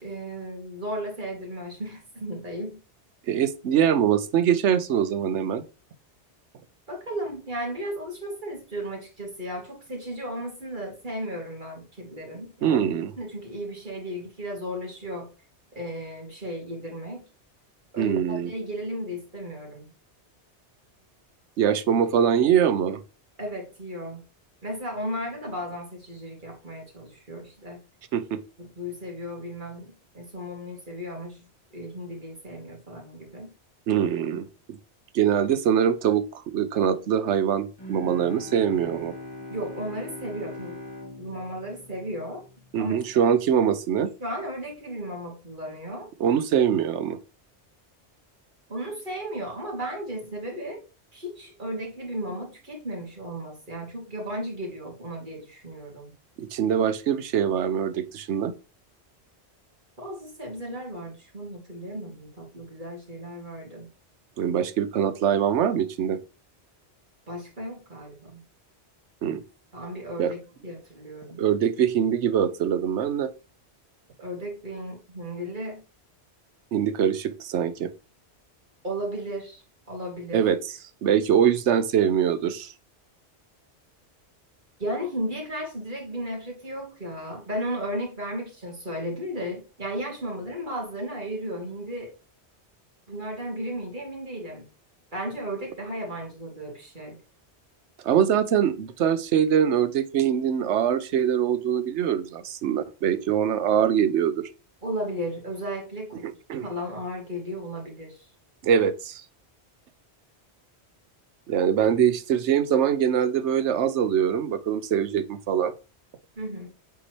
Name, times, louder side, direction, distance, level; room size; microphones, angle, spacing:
voice 1, 0.0-2.8 6.9-12.8 13.2-15.3 15.7-17.2 17.9-18.2 18.5-19.9 23.4-24.2 24.6-27.8 28.6-31.5 31.7-33.5 39.5-40.8 41.2-42.4 42.8-43.0 44.2-46.1 48.7-50.8 51.1-56.1 60.0-63.9 67.3-68.4 69.7-71.4 74.2-75.8 78.8-80.4 84.8-92.1 93.1-94.6 95.1-97.2 104.8-106.2 106.6-108.3 116.4-116.7, equal, 45° right, 2.7 m, -35 dB
voice 2, 3.3-5.6 12.6-13.1 18.0-18.5 21.6-23.0 28.1-28.4 33.9-34.8 35.1-36.2 36.5-39.1 42.7-44.1 46.2-47.2 56.4-58.5 64.4-66.2 69.2-69.4 70.2-70.3 71.4-73.3 76.7-77.9 80.3-80.6 81.0-82.7 98.0-104.5 106.5-106.7 108.6-109.2 111.5-115.7, right 8 dB, 90° right, 1.0 m, -23 dB
Bowed string instrument, 37.8-42.9, left 1 dB, 20° left, 2.0 m, -41 dB
8.3 x 4.2 x 3.1 m
omnidirectional pair, 1.1 m